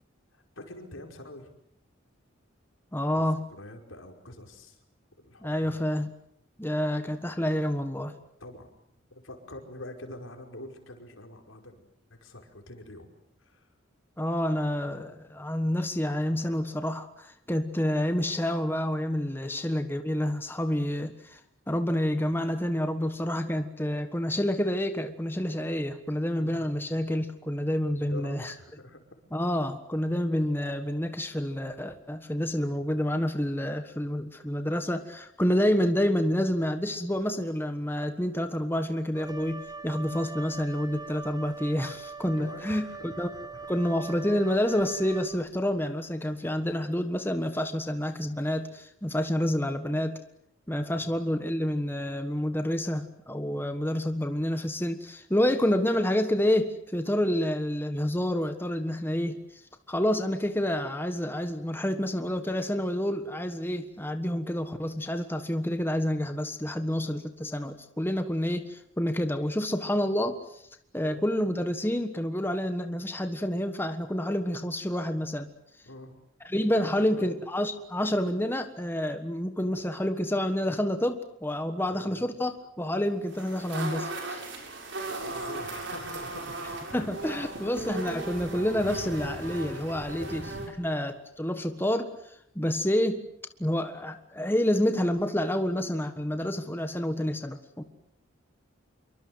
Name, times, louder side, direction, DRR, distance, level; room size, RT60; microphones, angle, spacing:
voice 1, 0.3-1.5 3.5-4.8 5.2-5.8 8.4-8.7 9.1-11.9 12.2-13.1 13.4-13.7 19.4-19.7 21.0-21.1 26.3-26.7 28.1-29.0 42.4-43.9 51.0-51.2 71.0-71.2 75.8-76.2 77.1-77.3 81.7-82.3 84.7-87.1 87.3-88.5 90.1-90.3, left 1 dB, 85° left, 4 dB, 5.3 m, -46 dB
voice 2, 2.9-3.4 5.4-6.1 6.6-8.1 14.2-21.4 21.7-28.5 29.3-43.3 43.7-50.2 50.7-59.4 59.9-70.6 70.9-75.5 76.4-84.4 86.9-90.4 90.8-92.1 92.5-93.2 93.6-97.8, left 1 dB, 10° left, 8 dB, 1.4 m, -28 dB
Wind instrument woodwind instrument, 39.1-45.7, right 4 dB, 20° right, 1.4 m, -42 dB
Flies (flying insect), 83.3-90.7, right 2 dB, 65° right, 7.2 m, -37 dB
27.0 x 24.0 x 7.9 m, 0.73 s
head